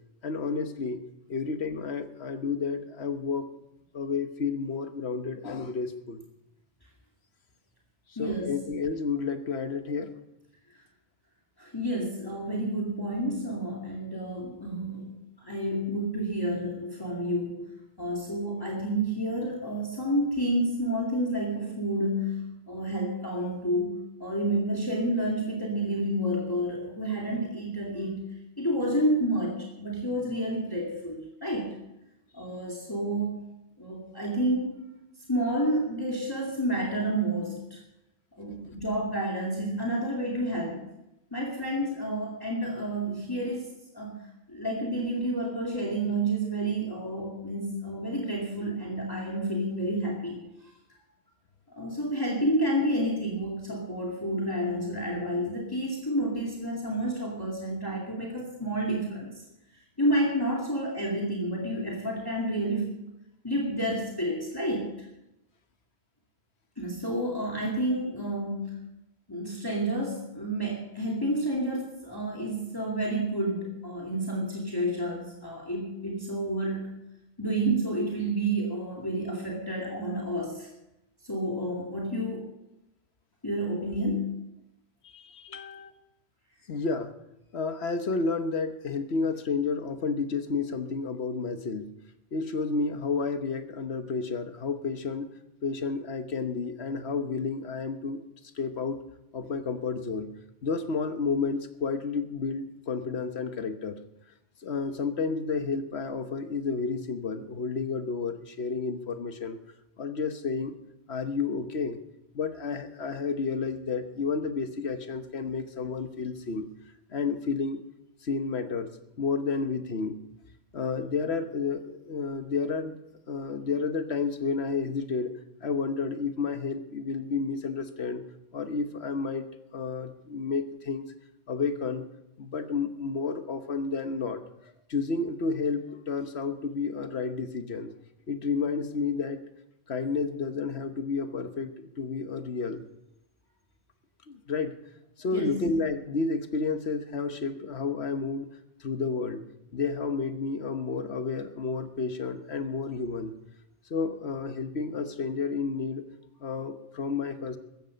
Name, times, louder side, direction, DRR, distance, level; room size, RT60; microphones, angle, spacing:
voice 1, 0.2-1.0 1.3-3.5 3.9-6.2 8.2-10.1 38.5-38.7 85.0-85.9 86.7-87.1 87.5-91.9 92.3-95.3 95.6-98.2 98.5-99.0 99.3-100.3 100.6-104.0 104.6-109.6 110.0-110.7 111.1-112.0 112.3-116.6 117.1-117.8 118.2-118.9 119.2-120.2 120.7-123.0 123.3-125.3 125.6-128.2 128.5-129.5 129.7-131.0 131.5-132.1 132.4-134.4 134.9-137.9 138.3-139.4 139.9-142.8 144.3-144.7 145.2-148.5 148.8-149.4 149.7-153.3 153.9-156.0 156.4-157.6, left 4 dB, 65° left, 8 dB, 1.3 m, -31 dB
voice 2, 8.2-8.6 10.7-10.8 11.6-17.7 18.0-28.2 28.6-31.8 32.3-33.4 33.8-34.9 35.3-37.8 38.4-40.8 41.3-44.2 44.5-50.7 51.7-59.4 60.0-63.0 63.4-65.1 66.8-68.8 69.3-76.9 77.4-80.7 81.2-82.5 83.4-84.4 145.3-145.7, right 1 dB, 20° left, -3 dB, 2.4 m, -30 dB
15.0 x 13.5 x 5.2 m, 0.90 s
omnidirectional pair, 1.2 m